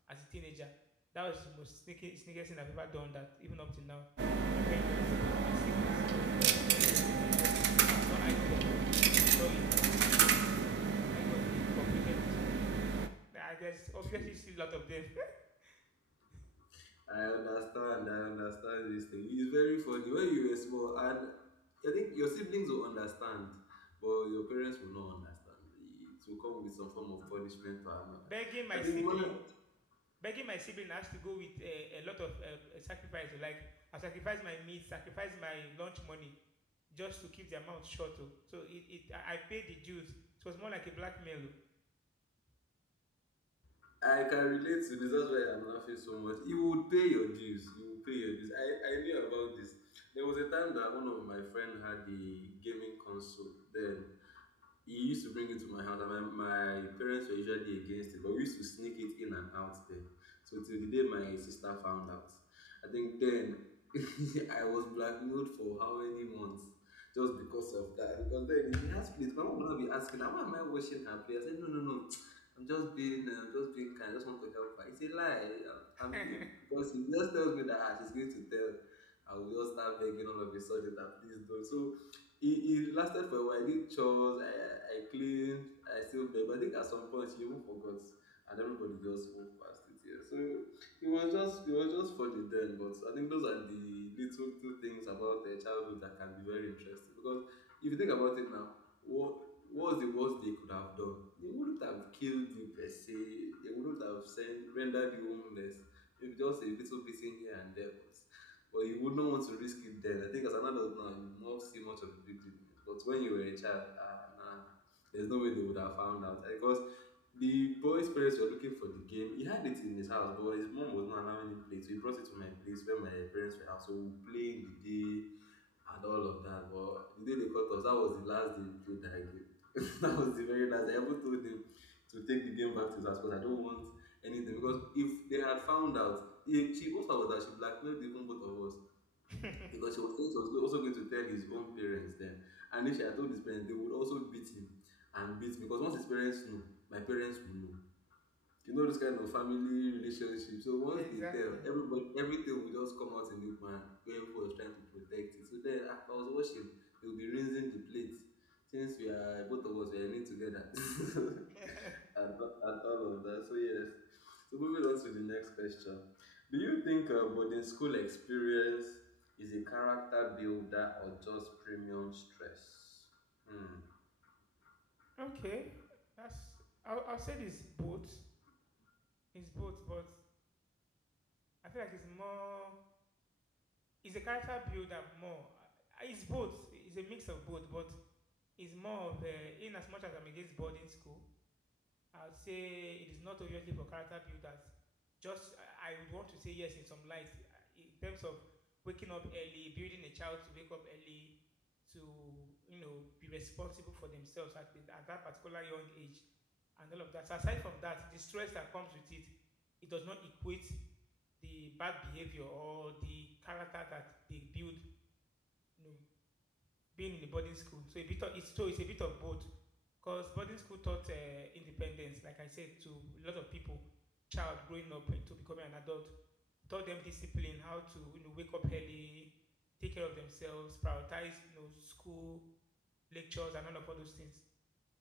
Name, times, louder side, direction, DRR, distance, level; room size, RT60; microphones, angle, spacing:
voice 1, 0.1-0.7 1.1-4.0 4.5-7.6 7.9-10.0 11.1-12.6 13.3-15.3 15.6-15.8 16.3-16.4 27.2-27.3 28.2-29.3 30.2-33.6 33.9-36.3 36.9-40.1 40.4-41.5 68.7-69.0 76.0-76.5 134.5-134.8 139.3-139.8 150.9-151.7 161.6-161.9 175.2-175.8 176.2-176.6 176.8-178.2 179.3-180.0 181.6-182.7 184.0-185.7 185.9-188.0 188.6-191.2 192.1-194.6 195.2-197.3 197.8-198.4 198.8-201.3 201.9-206.2 206.8-209.2 209.8-210.8 211.4-214.0 214.3-214.8 215.8-216.0 217.0-219.5 220.0-223.8 224.3-226.0 226.7-229.3 229.8-232.4 233.1-234.4, equal, 5° right, 3 dB, 0.6 m, -47 dB
sound 1, 4.2-13.1, right 6 dB, 65° right, 0.4 m, -32 dB
voice 2, 16.7-21.4 21.8-28.2 28.7-29.4 44.0-54.4 54.9-62.2 62.5-63.6 63.9-66.6 66.9-76.4 76.7-78.8 79.3-81.9 82.4-88.0 88.5-89.8 90.0-97.4 97.8-98.7 99.0-105.7 106.2-107.9 108.3-112.6 112.9-114.7 115.1-117.0 117.3-125.2 125.9-129.4 129.7-133.8 134.2-136.2 136.5-138.7 139.8-144.7 145.1-147.8 148.6-156.7 157.0-158.1 158.7-161.9 162.2-163.9 164.2-168.9 169.4-173.0 173.5-173.8, left 2 dB, 80° left, 6 dB, 0.8 m, -39 dB
7.7 x 3.5 x 4.3 m, 0.84 s
head